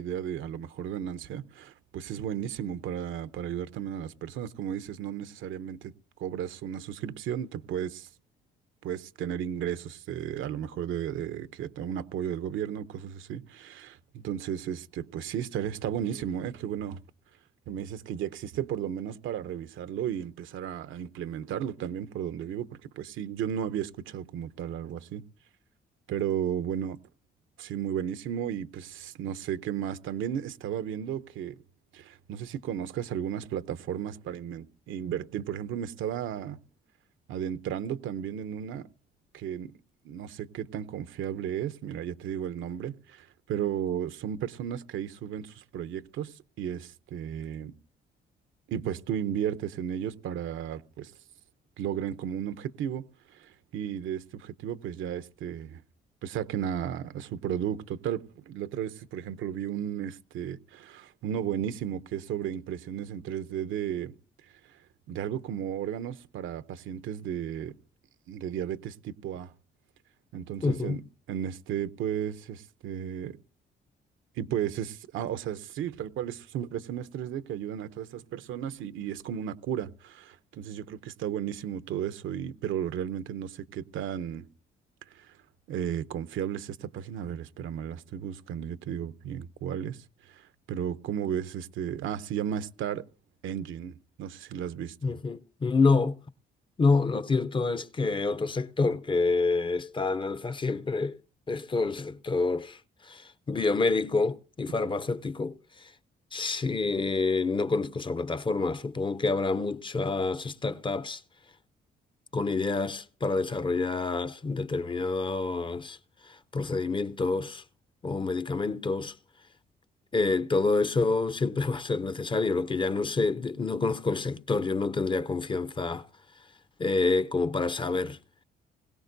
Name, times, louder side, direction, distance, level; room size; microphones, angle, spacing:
voice 1, 0.0-5.9 6.2-8.1 8.8-17.0 17.7-25.2 26.1-27.0 27.6-31.6 31.9-36.6 37.3-38.9 39.3-39.7 40.0-47.7 48.7-51.1 51.8-53.0 53.3-55.8 56.2-64.2 65.1-67.8 68.3-69.5 70.3-71.0 71.3-73.4 74.4-84.5 85.1-85.4 85.7-93.0 93.4-95.2, right 9 dB, 80° right, 0.7 m, -34 dB
voice 2, 70.6-71.0 95.0-96.2 96.8-101.2 101.5-105.9 106.3-111.2 112.3-116.0 116.2-117.6 118.0-119.1 120.1-126.1 126.8-128.2, left 3 dB, 25° left, 0.6 m, -28 dB
21.0 x 17.5 x 2.6 m
cardioid pair, 90°, 20 cm